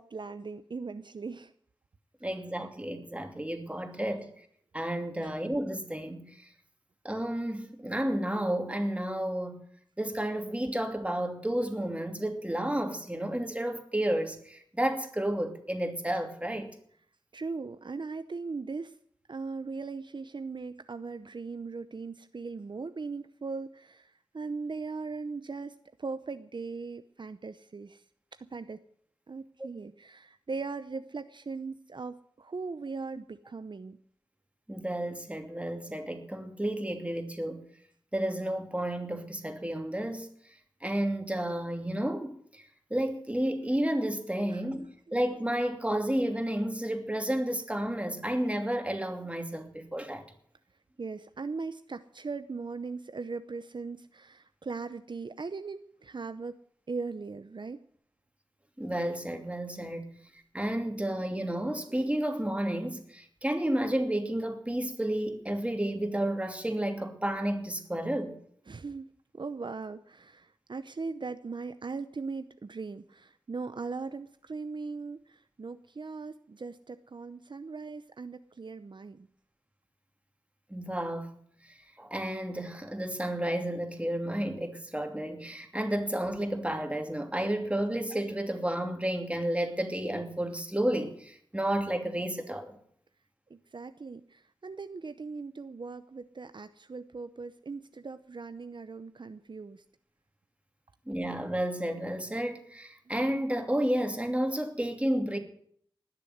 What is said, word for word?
landing eventually. Exactly, exactly. You got it. And uh, you know this thing. Um, and now, and now, this kind of we talk about those moments with laughs, you know, instead of tears. That's growth in itself, right? True, and I think this uh, realization make our dream routines feel more meaningful, and they aren't just perfect day fantasies. Fantasy. Okay, they are reflections of who we are becoming. Well said, well said. I completely agree with you. There is no point of disagree on this. And uh, you know, like le- even this thing, like my cozy evenings represent this calmness I never allowed myself before that. Yes, and my structured mornings represents clarity I didn't have a earlier, right? Well said, well said. And uh, you know, speaking of mornings, can you imagine waking up peacefully every day without rushing like a panicked squirrel? Oh wow. Actually, that my ultimate dream. No alarm screaming, no chaos, just a calm sunrise and a clear mind. Wow. And the sunrise and the clear mind, extraordinary. And that sounds like a paradise now. I will probably sit with a warm drink and let the day unfold slowly, not like a race at all. Exactly. And then getting into work with the actual purpose instead of running around confused. Yeah, well said, well said. And uh, oh yes, and also taking breaks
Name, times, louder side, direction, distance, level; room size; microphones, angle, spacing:
voice 1, 0.0-1.5 5.2-5.3 17.3-18.9 19.3-28.0 28.4-28.8 29.3-34.0 44.5-44.6 51.0-56.6 56.9-57.8 68.7-79.3 93.5-99.8, right 4 dB, 60° right, 0.7 m, -39 dB
voice 2, 2.2-4.3 4.7-6.5 7.0-9.6 10.0-16.7 34.7-37.6 38.1-40.3 40.8-42.6 42.9-50.2 58.8-60.1 60.5-68.4 80.7-81.3 81.6-92.8 101.1-105.4, right 1 dB, 15° right, 2.7 m, -31 dB
19.5 x 6.9 x 9.2 m
wide cardioid pair, 55°, 9 cm